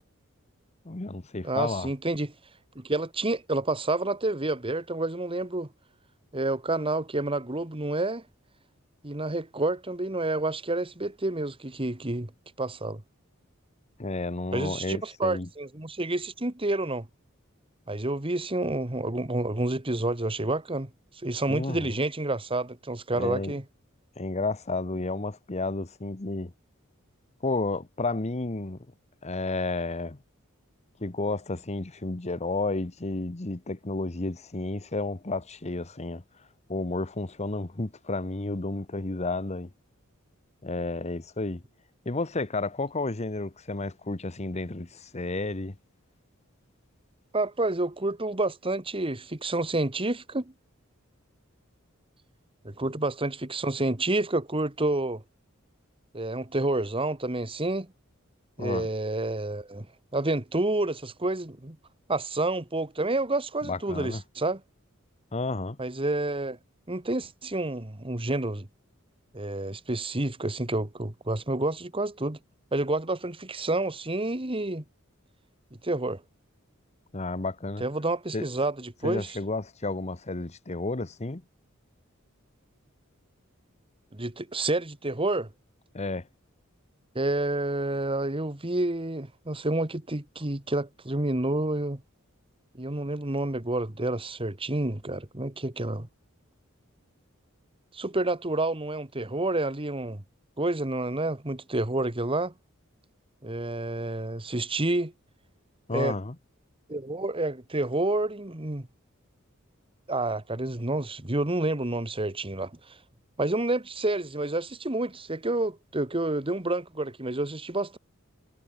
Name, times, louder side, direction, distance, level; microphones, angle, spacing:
voice 1, 0.8-1.9 14.0-15.5 21.5-22.0 23.1-23.5 24.2-26.5 27.4-28.8 29.2-30.2 31.0-36.2 36.7-39.7 40.6-41.6 42.0-45.7 58.6-58.9 63.7-64.2 65.3-65.8 77.1-77.8 78.3-78.4 79.0-81.4 85.9-86.3 105.9-106.3, left 2 dB, 30° left, 1.1 m, -31 dB
voice 2, 1.4-2.3 2.7-5.7 6.3-8.2 9.0-12.3 12.6-13.0 14.5-17.1 17.9-20.9 21.2-23.6 47.3-50.5 52.6-55.2 56.1-57.9 58.6-59.9 60.1-61.8 62.1-64.6 65.8-66.6 66.9-68.7 69.3-72.4 72.7-74.8 75.8-76.2 77.8-79.4 84.1-85.5 87.1-92.0 92.7-96.1 97.9-100.2 100.6-102.5 103.4-105.1 105.9-106.1 106.9-108.9 110.1-112.7 113.4-118.0, right 2 dB, 25° right, 1.8 m, -29 dB
head